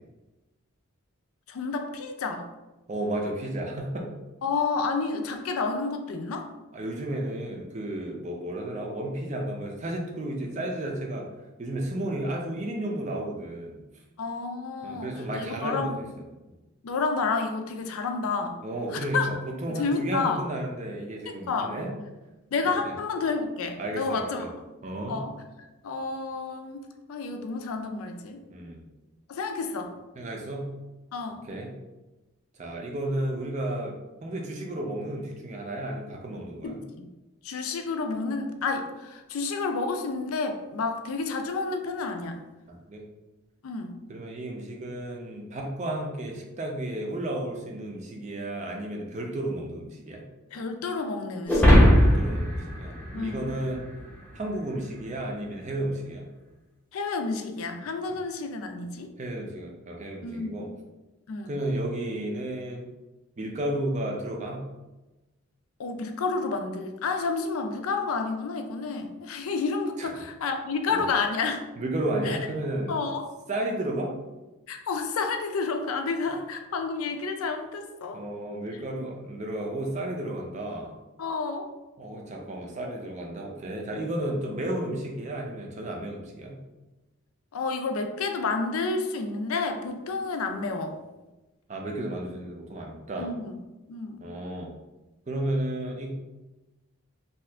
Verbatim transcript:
정답 피자. 어, 맞아, 피자. 어, 아니, 작게 나오는 것도 있나? 아, 요즘에는 그, 뭐, 뭐라더라, 원피자인가, 뭐, 사실, 그리고 이제 사이즈 자체가 요즘에 스몰이 아주 일 인용도 나오거든. 어, 어, 그래서 좀 야, 많이 이거 작아진 것도 너랑, 있어. 너랑 나랑 이거 되게 잘한다. 어, 그러니까. 보통 한 두 개 하면 재밌다. 끝나는데, 이게 지금 그러니까. 하네? 내가 한 그래. 번 더 해볼게. 너가 알겠어, 맞춰봐. 알겠어. 어, 어, 어, 아, 이거 너무 잘한단 말이지. 음. 생각했어. 생각했어? 어, 오케이. 자, 이거는 우리가 평소에 주식으로 먹는 음식 중에 하나야? 아니면 가끔 먹는 거야? 그치. 주식으로 먹는, 아, 주식으로 먹을 수 있는데, 막 되게 자주 먹는 편은 아니야. 아, 그래? 응. 그러면 이 음식은 밥과 함께 식탁 위에 올라올 수 있는 음식이야? 아니면 별도로 먹는 음식이야? 별도로 먹는 음식이야. 별도로 먹는 음식이야. 그럼 응. 이거는 한국 음식이야? 아니면 해외 음식이야? 해외 음식이야. 한국 음식은 아니지? 해외 음식, 아, 해외 응. 음식이고. 응. 그러면 여기는 밀가루가 들어가? 어, 밀가루로 만들. 아, 잠시만. 밀가루가 아니구나, 이거는. 이름부터. 아, 밀가루가 아니야. 밀가루 아니야? 그러면은 어, 쌀이 들어가? 어, 쌀이 들어가. 내가 방금 얘기를 잘못했어. 어, 밀가루 안 들어가고 쌀이 들어간다. 어, 어, 잠깐만, 쌀이 들어간다. 오케이. 자, 이거는 좀 매운 음식이야? 아니면 전혀 안 매운 음식이야? 어, 이걸 맵게도 만들 수 있는데, 보통은 안 매워. 아, 몇 개도 만드는데 보통 안 맵다. 응, 응. 어, 그러면은, 이,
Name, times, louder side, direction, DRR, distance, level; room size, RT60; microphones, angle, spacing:
voice 1, 1.5-2.5 4.4-6.5 14.2-16.0 16.8-18.6 18.9-19.3 19.7-20.4 21.5-21.7 22.5-24.5 25.1-25.3 25.8-28.4 29.3-29.9 31.1-31.4 36.6-37.1 37.4-42.4 43.6-44.0 50.5-52.0 53.1-53.4 56.9-59.1 60.2-60.6 61.3-61.5 65.8-71.6 72.2-72.4 72.9-73.2 74.7-78.2 81.2-81.7 87.5-91.0 93.2-93.6 93.9-94.2, left 4 dB, 85° left, 6 dB, 0.4 m, -30 dB
voice 2, 2.9-4.1 6.7-11.3 11.6-13.8 14.8-15.9 18.6-22.0 22.8-22.9 23.8-24.5 24.8-25.2 28.5-28.9 30.2-30.8 31.5-31.7 32.6-36.8 42.7-43.0 44.1-50.2 52.0-53.8 54.3-56.3 59.2-60.7 61.5-62.9 63.4-64.6 70.0-70.1 70.9-71.1 71.8-72.9 73.5-74.1 78.1-80.9 82.0-86.6 91.7-93.3 94.2-94.7 95.3-96.1, right 1 dB, 35° right, 0 dB, 0.5 m, -33 dB
sound 1, 51.5-54.0, equal, 10° left, 0.6 m, -19 dB
2.8 x 2.4 x 3.3 m, 1.1 s
head